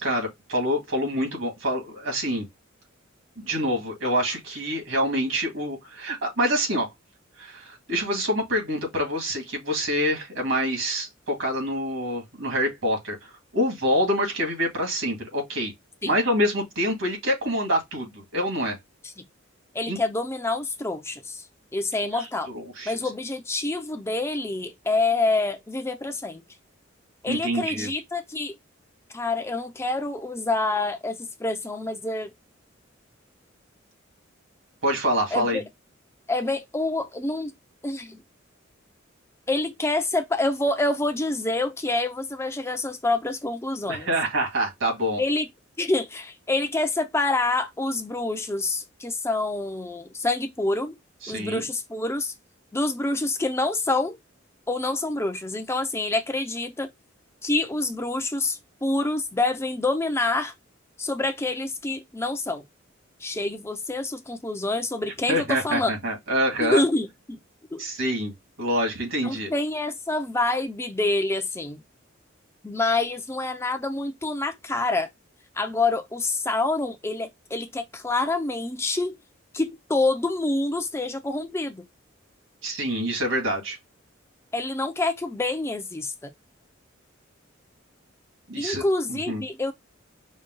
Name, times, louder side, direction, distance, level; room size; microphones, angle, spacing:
voice 1, 0.0-2.5 3.4-6.9 7.4-15.7 16.0-18.8 19.9-20.0 22.1-22.9 27.3-27.9 34.8-35.6 43.9-45.2 51.2-51.6 65.3-66.8 67.8-68.3 68.6-69.5 82.6-83.8 88.5-88.8 89.1-89.4, equal, 70° right, 2.0 m, -26 dB
voice 2, 19.7-21.4 21.7-22.5 22.9-26.4 27.2-28.5 29.1-32.3 35.3-35.6 36.3-37.5 37.8-38.2 39.5-44.1 45.2-45.5 45.8-50.9 51.3-52.3 52.7-54.2 54.7-56.9 57.4-60.5 61.0-62.6 63.2-65.9 66.6-67.4 67.7-67.8 69.2-71.8 72.6-75.1 75.6-79.1 79.5-81.8 84.5-86.3 88.6-89.7, left 2 dB, 15° left, 0.5 m, -27 dB
5.2 x 2.3 x 3.7 m
head